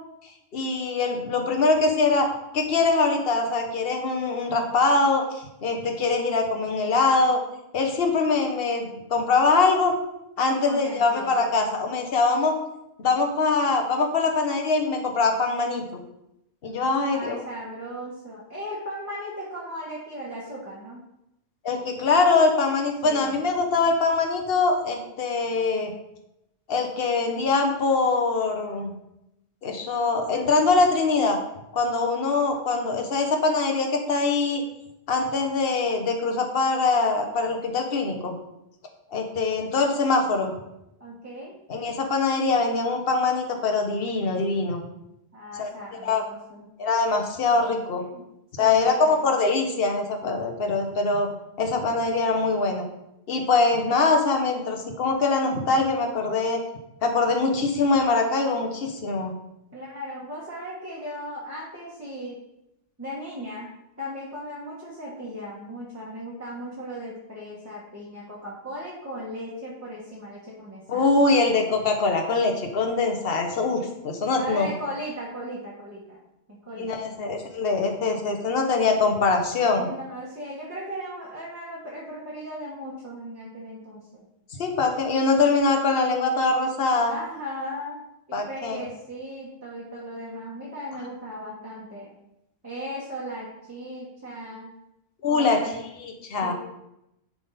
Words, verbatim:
y el- lo primero que hacía era, ¿qué quieres ahorita? O sea, ¿quieres un, un raspado? Este, ¿quieres ir a comer un helado? Él siempre me, me compraba algo antes de llevarme para la Correcto. casa. O me decía, vamos, vamos para, vamos para la panadería y me compraba pan manito. Y yo, ay, Ay, Dios, sabroso. El pan manito es como el estilo de azúcar, ¿no? es que claro, el pan manito, bueno, a mí Sí. me gustaba el pan manito, este, el que vendían por eso, entrando a la Trinidad, cuando uno, cuando esa, esa panadería que está ahí antes de, de cruzar para, para el hospital clínico, este, en todo el semáforo, Ok. en esa panadería vendían un pan manito, pero divino, divino. O Ah, sea, era, sabroso. era demasiado rico. O sea, era como Sí. por delicias esa, pa- pero, pero esa panadería era muy buena. Y pues nada, o sea, me entró así como que la nostalgia, me acordé, me acordé muchísimo de Maracaibo, muchísimo. Claro, vos sabés que yo antes sí, de niña, también comía mucho cepilla, mucho. A mí me gustaba mucho lo de fresa, piña, Coca-Cola y con leche por encima, leche condensada. Uy, el de Coca-Cola con leche condensada, eso, uff, eso no, No no, de colita, colita, colita. Es y no, colita. ese, ese, le- ese, ese- ese no tenía comparación. No, sí, yo creo que era, era el preferido de muchos en aquel entonces. Sí, ¿para qué? Y uno terminaba con la lengua toda rosada, Ajá, y ¿para qué? pequecito y todo lo demás. A mí también me gustaba bastante. Eso, la chicha, Uh, la con, chicha. sí.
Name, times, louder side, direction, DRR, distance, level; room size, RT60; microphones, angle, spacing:
voice 1, 0.5-2.3 2.5-7.4 7.7-9.9 10.4-12.6 13.0-15.8 16.6-17.4 21.6-25.9 26.7-28.9 29.6-31.4 31.7-34.6 35.1-38.3 39.1-40.5 41.7-44.8 45.6-45.7 46.0-46.2 46.8-48.0 48.6-51.3 51.6-52.8 53.3-56.6 57.0-59.3 70.9-74.7 76.7-79.9 84.6-87.1 88.3-88.8 95.2-95.6 96.0-96.5, left 3 dB, 55° left, 3 dB, 1.2 m, -23 dB
voice 2, 10.5-11.4 17.0-21.0 23.0-23.3 41.0-41.6 45.3-46.7 48.1-48.3 48.6-49.3 59.7-62.4 63.0-63.7 64.0-71.2 74.4-76.2 76.5-77.1 78.1-78.2 79.8-84.2 87.1-88.0 88.3-92.1 92.6-94.7 95.3-95.8 96.4-96.5, equal, 15° right, -6 dB, 1.4 m, -37 dB
10.5 x 3.7 x 4.2 m, 0.86 s
omnidirectional pair, 1.3 m